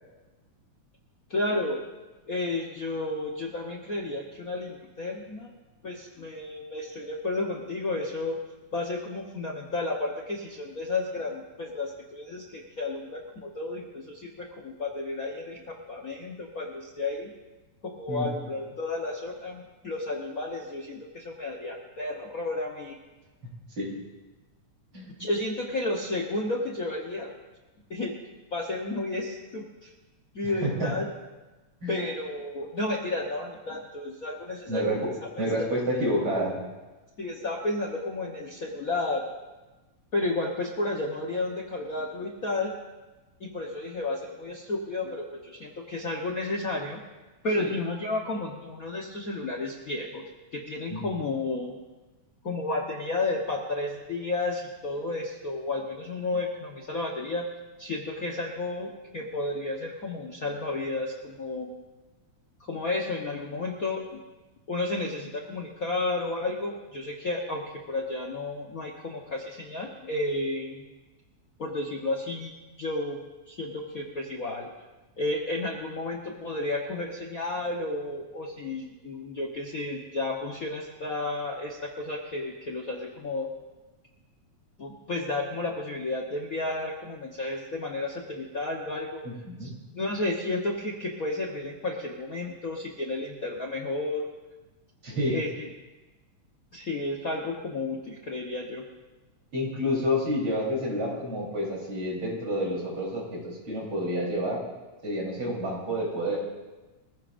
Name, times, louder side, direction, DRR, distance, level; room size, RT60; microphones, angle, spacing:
voice 1, 1.3-1.8 2.3-5.5 5.8-8.4 8.7-17.3 17.8-22.9 25.2-27.3 27.9-28.1 28.5-29.9 30.3-31.1 31.9-34.9 35.6-35.7 37.2-39.2 40.1-42.7 43.4-47.0 47.4-50.2 50.5-51.8 52.4-57.4 57.8-61.7 62.6-64.2 64.7-70.8 71.6-72.5 72.8-74.7 75.2-83.5 84.8-89.2 89.6-94.3 95.3-95.5 96.7-98.8, left 2 dB, 80° left, 0 dB, 0.7 m, -32 dB
voice 2, 30.4-30.9 31.8-31.9 34.7-35.0 35.4-36.5 47.6-47.8 50.9-51.0 89.2-89.7 95.0-95.3 99.5-104.6 105.0-106.4, equal, 45° right, -4 dB, 4.6 m, -29 dB
25.0 x 15.0 x 2.6 m, 1.2 s
omnidirectional pair, 3.4 m